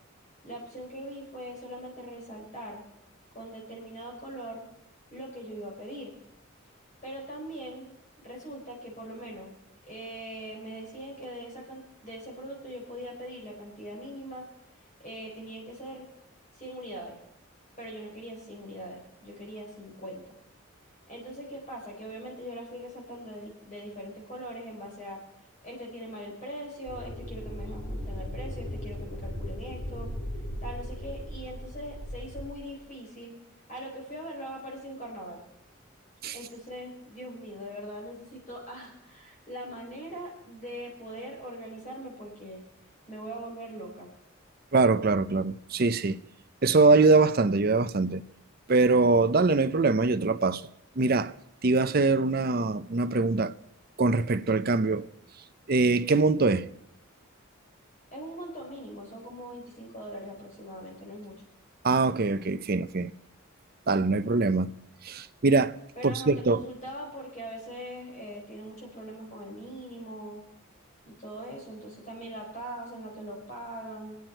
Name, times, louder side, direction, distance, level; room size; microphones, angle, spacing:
voice 1, 0.4-2.8 3.3-4.6 5.1-6.1 7.0-7.9 8.2-9.5 9.9-14.5 15.0-16.1 16.5-17.2 17.8-20.2 21.1-25.2 25.6-30.1 30.6-33.3 33.7-35.4 36.3-42.6 43.1-44.1 58.1-61.3 65.9-70.4 71.0-74.2, equal, 35° left, 4.4 m, -41 dB
sound 1, 26.9-32.5, equal, 55° left, 2.2 m, -37 dB
voice 2, 44.7-46.2 46.6-48.2 48.7-50.6 51.0-51.3 51.6-53.5 54.0-55.1 55.7-56.7 61.8-63.1 63.9-64.7 65.0-65.7 66.0-66.6, right 3 dB, 45° right, 0.6 m, -23 dB
26.0 x 9.3 x 4.5 m
head